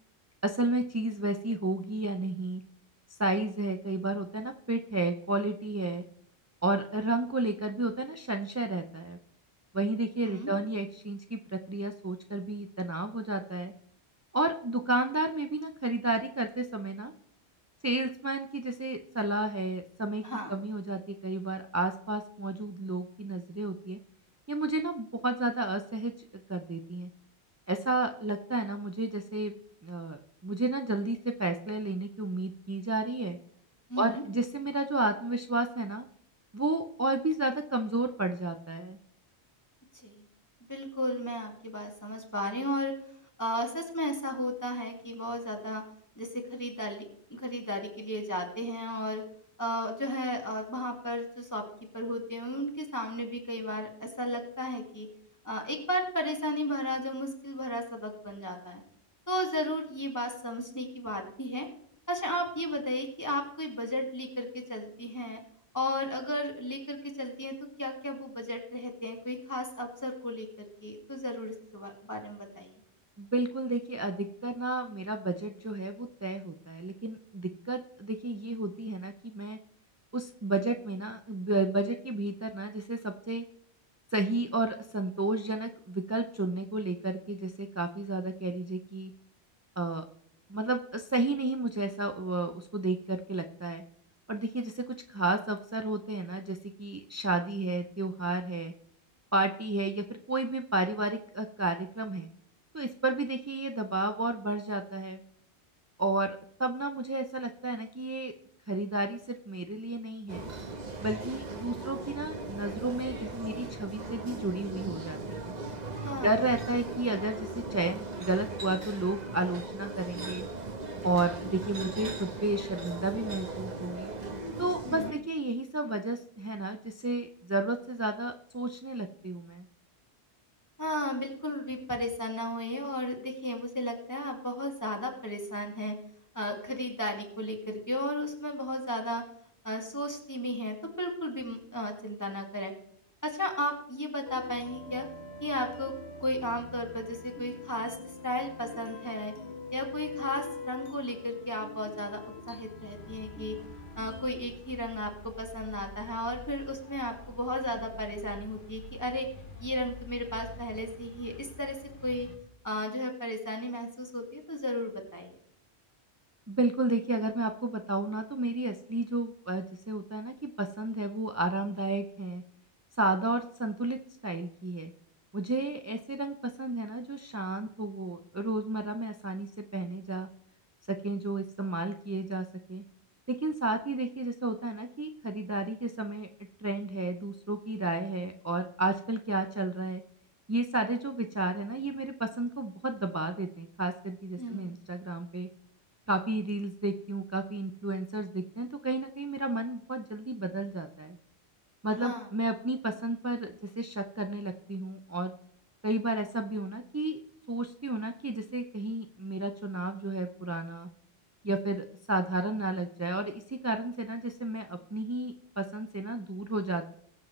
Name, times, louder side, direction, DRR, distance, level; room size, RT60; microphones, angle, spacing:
voice 1, 0.4-2.6 3.2-6.0 6.6-9.2 9.7-13.7 14.3-17.1 17.8-20.2 20.5-24.0 24.5-26.1 26.5-27.1 27.7-29.5 29.8-33.4 34.0-36.1 36.5-39.0 73.2-79.6 80.1-83.4 84.1-89.1 89.8-90.0 90.5-93.8 94.3-98.7 99.3-102.3 102.7-105.2 106.0-108.3 108.7-110.5 111.0-115.5 116.2-120.5 121.0-124.1 124.6-129.7 166.5-172.4 173.0-174.0 174.2-174.9 175.3-180.3 180.9-182.8 183.3-186.3 186.6-190.0 190.5-195.5 196.1-201.2 201.8-205.3 205.8-207.2 207.5-210.9 211.4-216.9, right 2 dB, 25° right, 6 dB, 0.4 m, -32 dB
voice 2, 33.9-34.2 40.0-40.2 40.7-42.9 43.4-45.8 46.2-47.0 47.3-49.2 49.6-51.6 51.9-55.1 55.4-58.8 59.3-61.7 62.1-65.4 65.7-70.5 70.8-72.8 115.9-116.3 124.9-125.1 130.8-135.9 136.3-139.2 139.6-142.7 143.2-145.1 145.4-145.9 146.2-148.0 148.2-149.3 149.7-152.2 152.5-153.6 154.0-159.3 159.6-161.8 162.0-162.3 162.6-165.3 194.4-194.8 202.0-202.3, left 1 dB, 15° left, 1 dB, 2.3 m, -34 dB
sound 1, 110.3-125.1, right 3 dB, 40° right, 1.2 m, -38 dB
sound 2, 144.3-154.3, left 3 dB, 70° left, 1.4 m, -43 dB
sound 3, 152.9-162.4, left 1 dB, 50° left, 1.7 m, -48 dB
21.5 x 7.5 x 3.2 m, 0.69 s
omnidirectional pair, 1.1 m